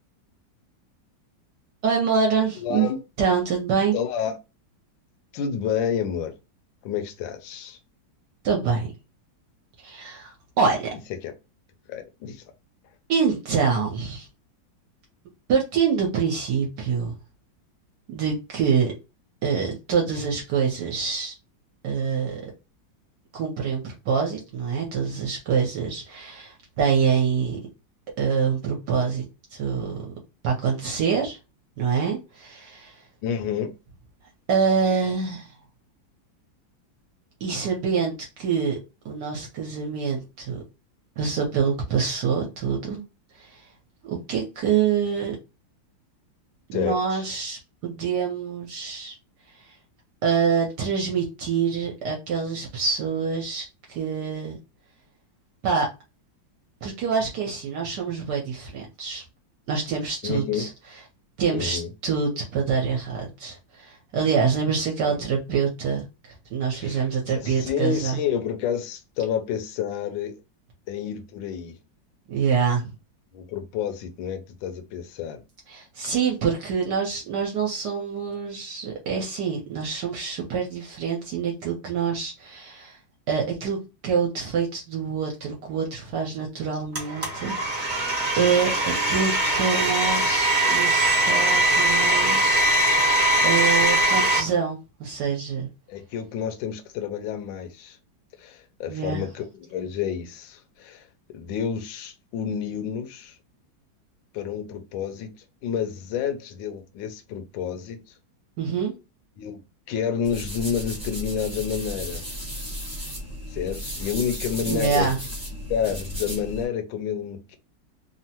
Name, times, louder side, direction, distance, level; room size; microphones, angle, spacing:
voice 1, 1.8-2.9 3.2-4.0 8.4-8.9 9.8-10.9 13.1-14.3 15.5-17.1 18.1-18.9 19.4-21.3 21.8-22.5 23.3-27.6 28.2-29.3 29.5-30.0 30.4-31.4 31.8-33.0 34.5-35.5 37.4-38.8 39.0-40.6 41.2-43.0 43.3-43.7 44.0-45.4 46.7-49.2 49.6-49.7 50.2-54.6 55.6-55.9 56.8-59.2 59.7-60.7 61.4-68.2 72.3-72.9 75.7-83.0 83.3-88.1 88.4-93.1 93.4-95.7 98.9-99.3 108.6-108.9 114.6-115.2, right 6 dB, 65° right, 1.2 m, -26 dB
voice 2, 2.6-3.0 3.9-4.4 5.3-6.3 6.8-7.8 11.2-11.3 11.9-12.4 33.2-33.7 46.7-47.3 60.2-60.7 61.5-61.9 65.0-65.2 66.7-67.0 67.4-70.4 70.9-71.7 73.3-75.4 95.9-98.0 98.4-101.0 101.3-103.4 104.3-105.3 105.6-108.1 109.4-109.6 109.9-112.2 113.5-115.1 115.7-117.6, left 8 dB, 80° left, 1.3 m, -29 dB
Domestic sounds home sounds, 86.9-94.4, right 1 dB, 30° right, 0.9 m, -21 dB
sound 1, 110.2-116.7, equal, 5° right, 0.7 m, -34 dB
3.5 x 2.0 x 2.7 m
omnidirectional pair, 2.1 m